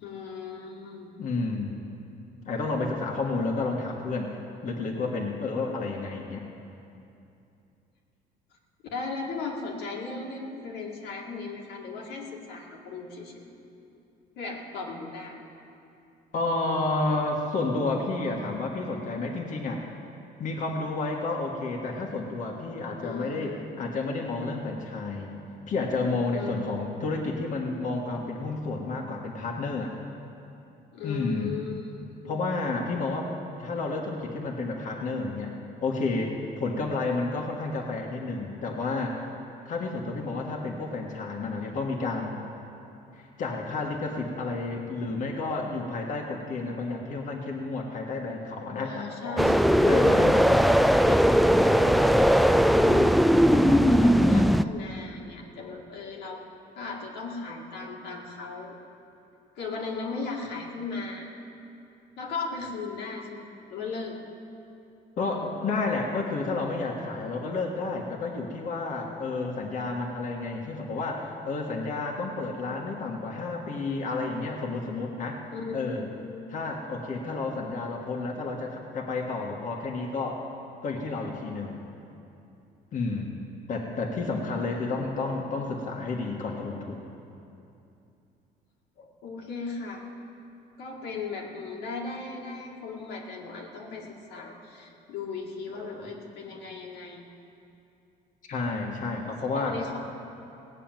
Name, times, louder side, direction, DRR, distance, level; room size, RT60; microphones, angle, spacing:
voice 1, 0.0-1.2 8.9-13.4 14.4-15.4 23.0-23.7 26.3-26.5 30.9-32.4 48.8-50.5 51.0-53.1 53.5-56.4 56.8-58.8 59.6-61.3 62.2-63.4 63.7-64.2 75.5-76.5 89.0-90.0 90.8-97.3 99.5-100.0, left 4 dB, 85° left, -1 dB, 2.2 m, -37 dB
voice 2, 1.2-1.8 2.5-6.5 16.3-19.9 20.4-25.3 25.7-29.9 31.0-31.5 32.2-33.3 33.6-35.5 35.8-39.2 39.6-42.4 43.1-49.1 49.9-50.5 65.2-75.4 75.7-76.1 76.5-80.4 80.8-81.8 82.9-83.4 83.7-87.0 98.5-99.8, left 3 dB, 50° left, -1 dB, 1.6 m, -31 dB
sound 1, 49.4-54.6, equal, ahead, 0.3 m, -19 dB
17.5 x 6.7 x 9.0 m, 2.7 s
cardioid pair, 110°, 17 cm